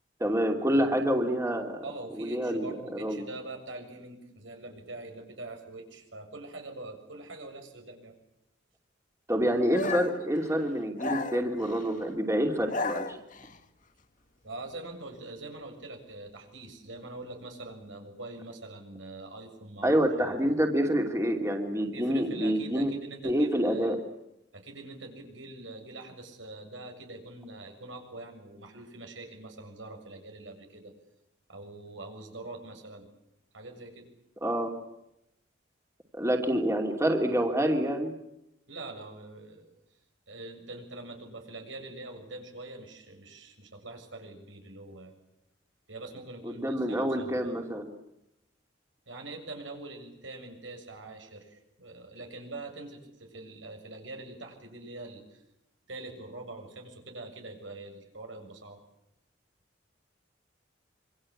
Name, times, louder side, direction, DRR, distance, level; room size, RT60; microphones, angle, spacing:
voice 1, 0.2-1.8 2.2-2.7 3.0-3.2 9.3-13.2 19.8-22.9 23.2-24.0 34.4-34.7 36.1-38.1 46.4-47.9, equal, 15° right, 3 dB, 2.7 m, -27 dB
voice 2, 1.8-8.2 14.4-20.0 20.3-20.5 21.9-24.0 24.5-30.9 31.5-33.1 33.5-34.1 38.7-39.7 40.3-45.1 45.9-47.7 49.1-55.4 55.9-58.8, right 2 dB, 90° right, 4 dB, 7.2 m, -44 dB
sound 1, 9.7-10.3 11.0-11.9 12.5-13.6, left 3 dB, 45° left, 1.6 m, -34 dB
26.5 x 25.0 x 8.6 m, 0.85 s
head